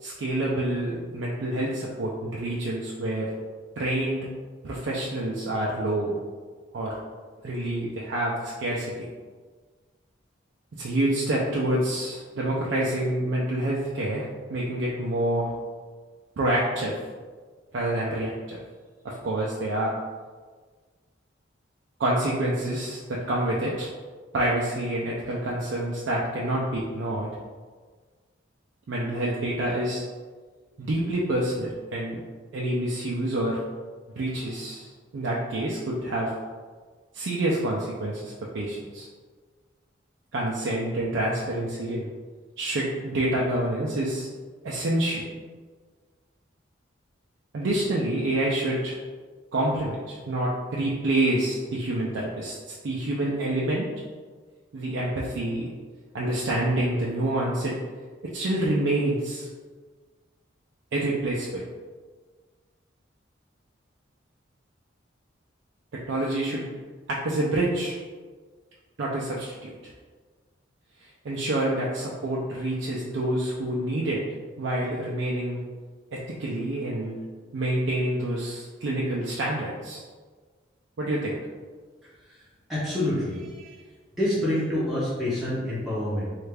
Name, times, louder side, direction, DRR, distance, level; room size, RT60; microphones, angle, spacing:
voice 1, 0.0-3.3 3.8-4.3 4.6-6.2 6.7-6.9 7.4-9.1 10.8-15.5 16.4-17.0 17.7-18.6 19.0-19.9 22.0-23.9 24.3-27.3 28.9-30.0 30.8-32.2 32.5-33.6 34.1-36.3 37.1-39.1 40.3-42.1 42.6-44.3 44.6-45.2 47.5-49.0 49.5-53.9 54.7-55.7 56.1-57.8 58.2-59.5 60.9-61.6 65.9-66.7 67.1-68.0 69.0-69.7 71.0-74.2 74.6-75.6 76.1-77.2 77.5-80.0 81.0-81.4, right 1 dB, 65° right, -4 dB, 0.4 m, -27 dB
voice 2, 82.0-82.4 82.7-83.8 84.2-86.3, left 1 dB, ahead, -10 dB, 0.6 m, -27 dB
3.2 x 2.3 x 3.3 m, 1.5 s
head